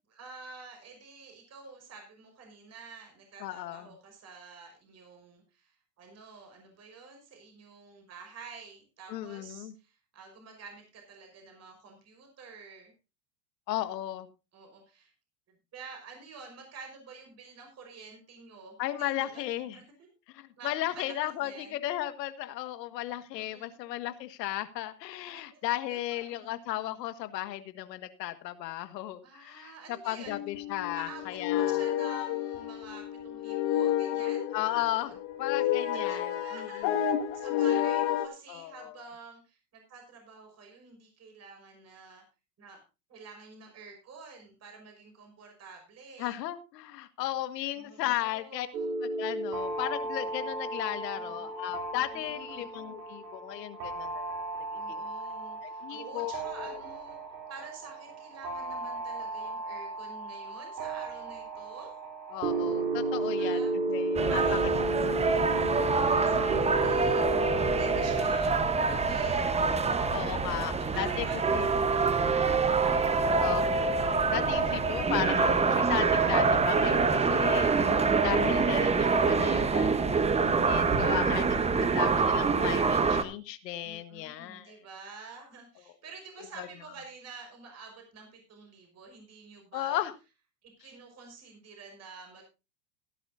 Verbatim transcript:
Ah, eh, di ikaw sabi mo kanina nagtatrabaho Oo. ka sa inyong ano, ano ba yun, sa inyong bahay tapos, Mm. ah, gumagamit ka talaga ng mga computer. Oo. Oo. Kaya ano yun, magkano ba yung bill ng kuryente niyo? Ay Hindi niyo na malaki. Malaki napakalakas naku di ko niyan. na masa oo malaki, basta Mm. malaki siya. Dahil yung asawa ko sa bahay din naman nagtatrabaho, Ah, sa ano ba yun? panggabi siya Inaabot kaya ba siya ng mga pitong libo ganyan, Oo, inaabot? mga ganyan, mm. Sabagay 'no, kasi Oo. habang nagtatrabaho kayo hindi kailangan na na kailangan niyo ng aircon para maging komportable. Oo, minsan kahit Oo. 'pag ano, parang la ganon naglalaro, um, dati Mm. limang libo ngayon ganon na nagiging Oo. pampublican Oo, libo. tsaka ano, para sa'kin kailangan naman talaga yung aircon ngayon sa araw na ito. Oo, 'Di totoo ba? yan kasi napakasipag. Maganda siyang gamitin. Oo nga, dati kasi Oo. Dati isipin mo parang static-static pa ngayon kasi dahil na-remove na yung init gawa nga ng sinasabi nilang climate change din, Mm, 'di yan. ba? Pero Oo, 'di ba iba sabi mo na. kanina umaabot ng pitong libo hindi niyo ba Oo. ikinukonsidera na mag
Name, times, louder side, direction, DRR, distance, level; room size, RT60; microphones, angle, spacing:
voice 1, 0.1-12.9 14.5-15.1 15.7-19.5 19.7-19.8 20.6-21.1 21.4-21.8 23.3-23.8 25.3-25.6 25.9-26.7 29.2-30.4 30.9-35.1 35.9-42.2 42.6-42.8 43.1-46.4 47.7-48.9 51.2-51.5 52.3-52.7 54.7-57.2 57.5-62.0 63.2-63.7 64.3-64.8 65.4-67.3 67.6-69.5 70.5-72.7 81.1-81.9 83.8-90.1 90.6-92.4, right 4 dB, 30° right, 3 dB, 5.2 m, -49 dB
voice 2, 3.4-3.9 9.1-9.7 13.7-14.3 18.8-19.8 20.3-31.9 34.5-35.1 35.4-36.7 37.7-37.8 38.5-39.0 46.2-48.7 49.2-54.5 54.9-55.0 55.6-56.8 62.3-63.6 63.9-64.4 65.0-65.5 70.1-71.2 71.5-71.7 73.4-77.7 78.2-84.8 86.6-86.7 89.7-90.1, left 14 dB, 75° left, 10 dB, 1.8 m, -35 dB
sound 1, 30.3-38.3, left 10 dB, 45° left, 2.1 m, -30 dB
sound 2, 48.7-68.2, right 2 dB, 85° right, 3.5 m, -33 dB
sound 3, 64.2-83.2, right 4 dB, 15° right, 1.1 m, -26 dB
17.0 x 11.0 x 2.7 m, 0.29 s
supercardioid pair, 120°, 50 cm